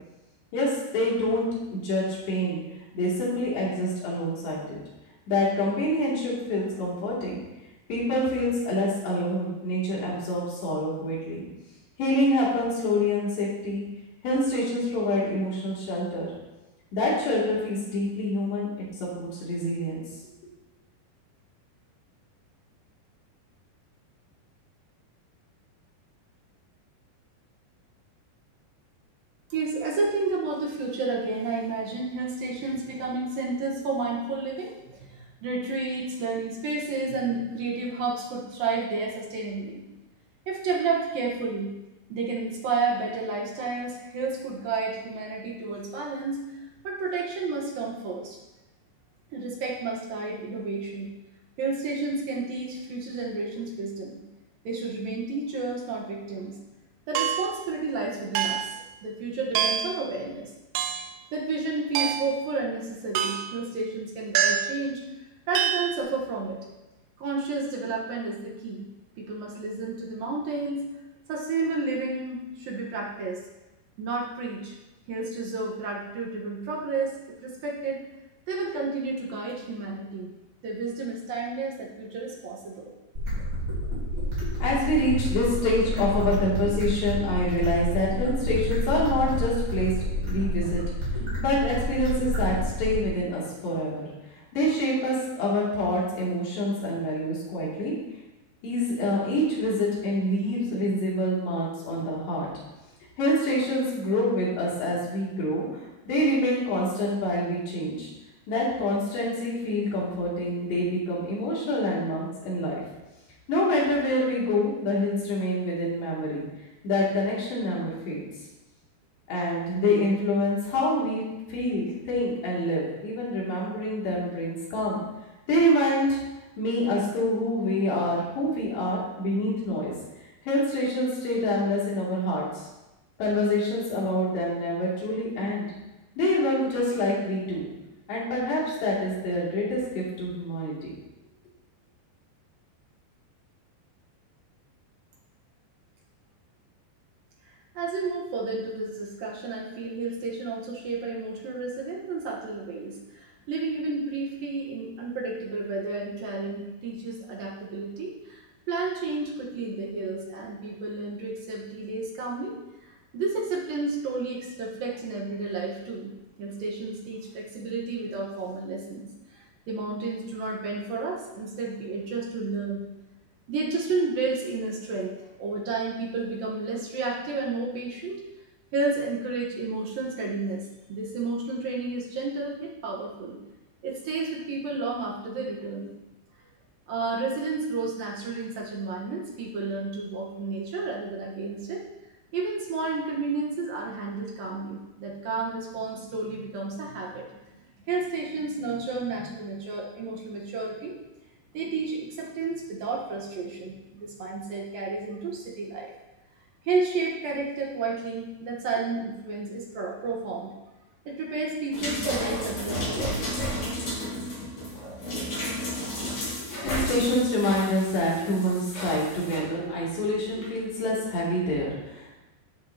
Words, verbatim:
Yes, they don't judge pain, they simply exist alongside it. That companionship feels comforting. People feel less alone. Nature absorbs sorrow quickly. Healing happens slowly and safety. Hill stations provide emotional shelter. That shelter feels deeply human, it supports resilience. Yes, as I think about the future again, I imagine hill stations becoming centers for mindful living. Retreats, learning spaces, and creative hubs could thrive there sustainably. If developed carefully, they can inspire better lifestyles, hills could guide humanity towards balance, but protection must come first. Respect must guide innovation. Hill stations can teach future generations wisdom. They should remain teachers, not victims. The responsibility lies within us. The future depends on awareness. That vision feels hopeful and necessary. Hill stations can guide change rather than suffer from it. Conscious development is the key. People must listen to the mountains. Sustainable living should be practiced, not preached. Hills deserve gratitude driven progress. If respected, they will continue to guide humanity. Their wisdom is timeless, that future is possible. As we reach this stage of our conversation, I realize that hill stations are not just places we visit, but experiences that stay within us forever. They shape us, our thoughts, emotions, and values quietly. Each, uh, each visit in leaves visible marks on the heart. Hill stations grow with us as we grow. They remain constant while we change. That constancy feel comforting. They become emotional landmarks in life. No matter where we go, the hills remain within memory. That connection never fades. And they influence how we feel, think, and live. Even remembering them brings calm. They remind me as to who we are, who we are beneath noise. Hill stations stay timeless in our hearts. Conversations about them never truly end. They evolve just like we do. And perhaps that is their greatest gift to humanity. As we move further into this discussion, I feel hill station also shape our emotional resilience in subtle ways. Living even briefly in unpredictable weather and terrain teaches adaptability. Plan change quickly in the hills, and people learn to accept delays calmly. This acceptance slowly ex- reflects in everyday life too. Hill stations teach flexibility without formal lessons. The mountains do not bend for us, instead, we adjust to learn. The adjustment builds inner strength. Over time, people become less reactive and more patient. Hills encourage emotional steadiness. This emotional training is gentle yet powerful. It stays with people long after they return. Uh, resilience grows naturally in such environments. People learn to walk in nature rather than against it. Even small inconveniences are handled calmly. That calm response slowly becomes a habit. Hill stations nurture natural mature, emotional maturity. They teach acceptance without frustration. This mindset carries into city life. Hill shaped character quietly, that silent influence is pro- profound. It prepares teachers for life. Stations remind us that humans thrive together. Isolation feels less heavy there.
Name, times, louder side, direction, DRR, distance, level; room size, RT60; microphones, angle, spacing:
voice 1, 0.5-2.6 2.9-4.8 5.3-7.4 7.9-11.5 12.0-13.8 14.2-16.3 16.9-18.7 19.0-20.0 84.1-89.9 90.3-90.8 91.4-94.1 94.5-97.9 98.6-102.5 103.2-108.1 108.5-112.8 113.5-116.5 116.8-118.2 119.3-121.2 121.5-125.0 125.5-126.2 126.6-129.9 130.5-132.5 133.2-135.7 136.2-137.7 138.1-140.9 216.0-222.1, left 1 dB, 75° left, -5 dB, 4.8 m, -26 dB
voice 2, 29.5-39.8 40.5-41.8 42.1-46.4 46.8-48.4 49.3-51.1 51.6-54.2 54.6-56.6 57.1-60.5 61.3-65.0 65.5-66.6 67.2-68.9 69.2-70.9 71.3-73.4 74.0-74.7 75.1-77.1 77.4-78.0 78.5-80.3 80.6-82.9 147.5-162.6 162.8-166.1 166.4-172.9 173.5-178.2 178.7-183.4 183.8-186.0 186.9-191.9 192.3-197.5 197.9-201.0 201.5-205.9 206.6-210.5 211.1-213.4, right 3 dB, 65° right, -2 dB, 2.7 m, -31 dB
sound 1, 57.2-57.6 58.4-58.8 59.6-60.0 60.8-61.1 62.0-62.4 63.2-63.6 64.4-64.9 65.6-66.0, right 9 dB, 90° right, 2.8 m, -26 dB
sound 2, 83.1-93.1, left 1 dB, 25° right, 4.4 m, -29 dB
sound 3, 211.7-219.4 220.4-220.5, equal, 50° left, 5.5 m, -32 dB
11.5 x 10.5 x 2.9 m, 1.0 s
omnidirectional pair, 5.0 m